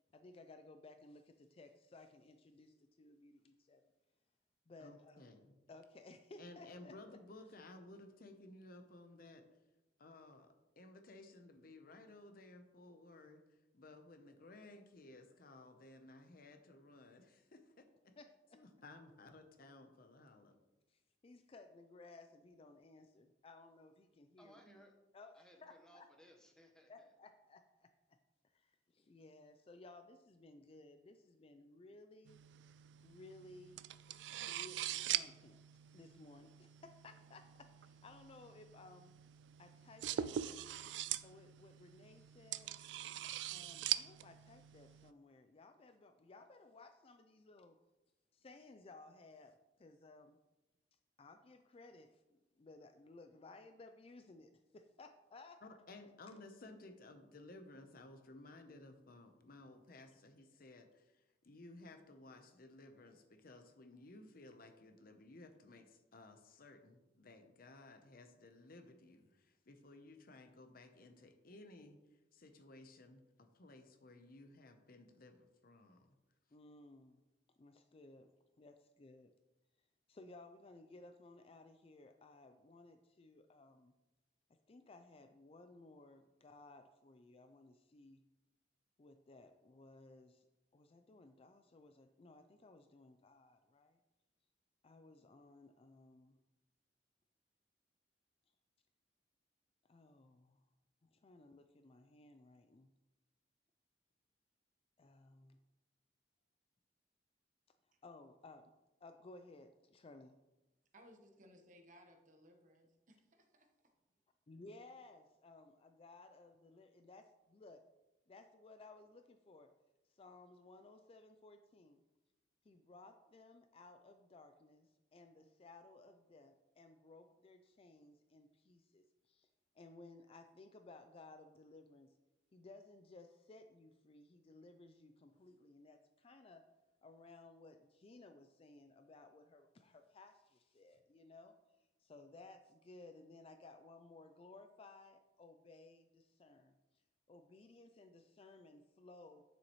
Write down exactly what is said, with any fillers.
I think I gotta go back and look at the text so I can introduce the two of you to each other. But, okay. Um, okay. and, and Brother Booker, I would have taken you up on that uh, invitation to be right over there in Fort Worth, but when the grandkids called, then I had to run. So I'm out of town for the holiday. He's cutting the grass if he don't answer. I don't know if he can hear. Oh, I heard. Oh. I had to cut it off for this. Yeah, so y'all, this has been good. This has been really, really good content this morning. I don't know if um I typed it, what, what Renee said. Um, I hope I typed that somewhere. Y'all better go, y'all better watch some of these little sayings y'all have, because um, I'll give credit, but look, if I end up using it. And on the subject of deliverance, I was reminded of uh, my old pastor. He said, you have to watch Deliverance, because when you feel like you're delivered, you have to make uh, certain that God has delivered you before you try and go back into any situation, a place where you have been delivered from. Mm, that's good. That's good. So y'all, we're going to get up on out of here. I wanted to, um, I think I had one more God for you. I want to see what that was. Was I doing D O S or was I, no, I think I was doing God, right? I was on, um, oh, I'm trying to look at my handwriting. Um, oh, uh, Uh, go ahead, Shirley. I was just going to say God of deliverance. Yes, um, a God of deliverance. That's, look, that's what I was looking for. Psalms one oh seven fourteen. He brought them out of darkness and the shadow of death and broke their chains in pieces. And when I think about God of deliverance, he doesn't just set you free, he delivers you completely. And that's kind of around what Gina was saying about what her, her pastor said, you know? So that's good. And then I got one more: glorify, obey, discern. Obedience and discernment flow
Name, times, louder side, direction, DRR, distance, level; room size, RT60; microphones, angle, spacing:
voice 1, 0.1-3.9 4.7-5.2 5.7-6.9 18.2-18.6 20.9-24.6 25.1-26.1 26.9-27.9 28.5-32.4 33.0-33.8 34.5-35.6 35.9-39.1 39.6-40.6 41.2-42.7 43.5-47.8 48.3-50.4 51.2-55.6 76.5-77.2 77.6-79.3 80.1-83.9 84.7-88.2 89.0-90.5 90.7-94.0 94.8-96.4 99.9-100.7 101.0-102.9 105.0-105.6 108.0-108.7 109.0-110.4 114.5-117.8 118.3-119.7 120.1-122.0 122.6-129.5 129.7-132.2 132.5-136.6 137.0-141.5 142.0-146.7 147.3-149.4, left 2 dB, 35° left, 8 dB, 0.4 m, -59 dB
voice 2, 4.8-5.6 6.4-9.5 10.0-18.2 18.5-20.6 55.6-76.2, left 2 dB, 55° left, 7 dB, 0.8 m, -57 dB
voice 3, 24.4-24.9 25.3-27.1, equal, 5° left, 2 dB, 1.1 m, -63 dB
sound 1, 32.3-45.1, right 12 dB, 75° right, 0.3 m, -44 dB
voice 4, 110.9-113.7, equal, 45° right, 4 dB, 1.1 m, -63 dB
9.3 x 7.1 x 3.1 m, 1.0 s
head